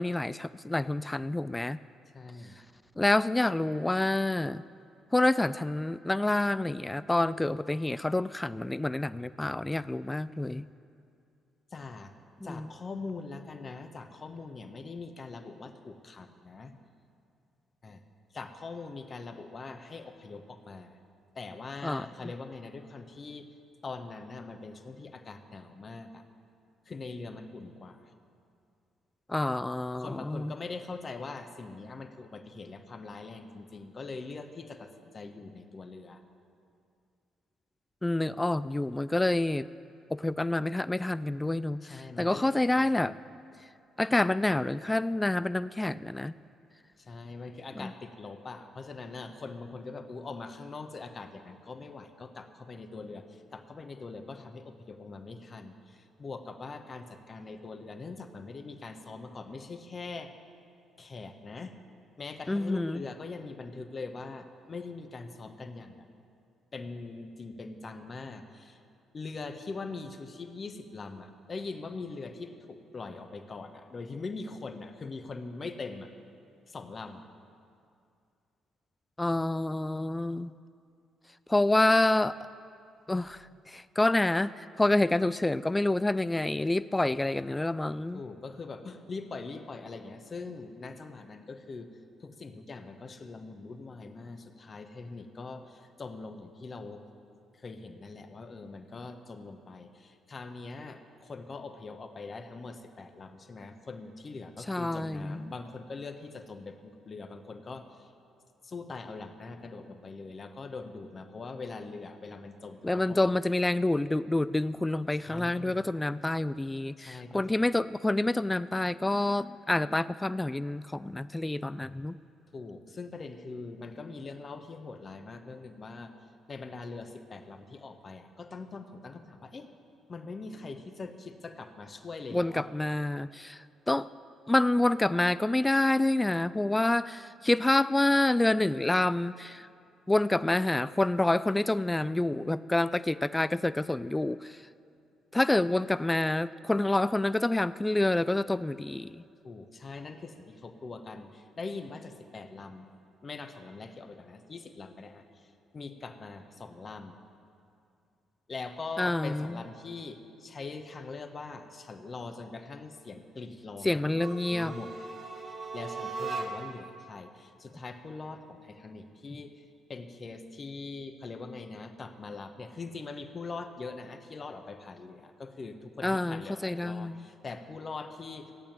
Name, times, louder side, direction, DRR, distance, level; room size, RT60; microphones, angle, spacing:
voice 1, 0.0-1.8 3.0-4.6 5.1-10.7 12.4-12.7 21.8-22.1 29.3-30.5 38.0-39.6 40.1-43.2 44.0-46.3 47.8-47.9 62.5-63.0 79.2-80.5 81.5-82.4 83.1-88.2 104.7-105.5 112.8-122.2 132.3-133.6 133.9-134.1 134.5-139.7 140.1-144.6 145.3-149.2 159.0-159.6 163.8-164.7 176.0-177.3, left 2 dB, 15° left, 15 dB, 0.4 m, -28 dB
voice 2, 2.1-2.6 11.7-12.1 12.4-16.7 17.8-18.0 18.3-21.0 21.3-23.5 23.8-26.2 26.9-28.0 30.0-36.2 41.8-43.1 47.0-60.3 61.0-61.7 62.2-66.1 66.7-68.8 69.1-76.1 76.7-77.2 88.1-91.9 92.2-97.0 97.5-108.1 108.6-113.3 115.2-115.9 117.0-117.4 122.5-126.1 126.5-129.7 130.1-132.6 149.4-152.9 153.2-155.5 155.7-157.2 158.5-164.0 164.5-164.9 165.7-169.6 169.9-178.5, left 3 dB, 40° left, 6 dB, 1.2 m, -42 dB
sound 1, 164.1-166.9, right 3 dB, 40° right, 2.9 m, -38 dB
15.0 x 8.6 x 9.0 m, 2.5 s
hypercardioid pair, 45°, 0 cm